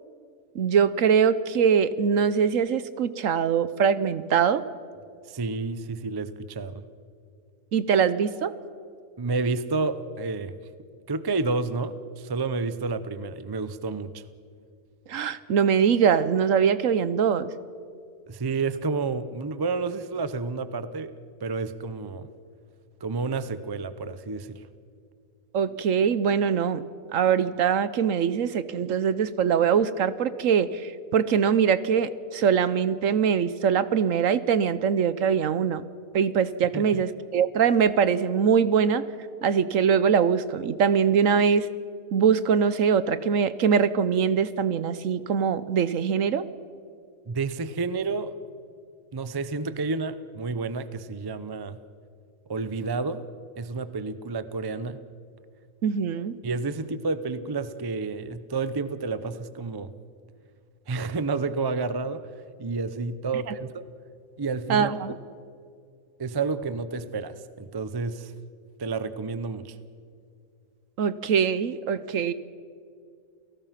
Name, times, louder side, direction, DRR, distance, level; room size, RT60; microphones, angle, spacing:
voice 1, 0.5-4.6 7.7-8.5 15.1-17.5 25.5-26.8 27.1-35.8 36.1-39.0 39.4-41.7 42.1-46.4 55.8-56.4 63.5-63.6 64.7-65.1 71.0-72.3, right 7 dB, 60° right, 15 dB, 1.0 m, -22 dB
voice 2, 5.3-6.8 9.2-10.5 11.1-14.2 18.3-21.1 21.4-22.3 23.0-24.7 36.7-37.0 47.3-48.4 49.1-51.8 52.5-53.2 53.6-55.0 56.4-59.9 60.9-62.2 62.6-63.8 64.4-64.9 66.2-68.3 68.8-69.8, right 4 dB, 35° right, 13 dB, 0.3 m, -30 dB
29.0 x 18.0 x 5.8 m, 2.3 s
omnidirectional pair, 1.7 m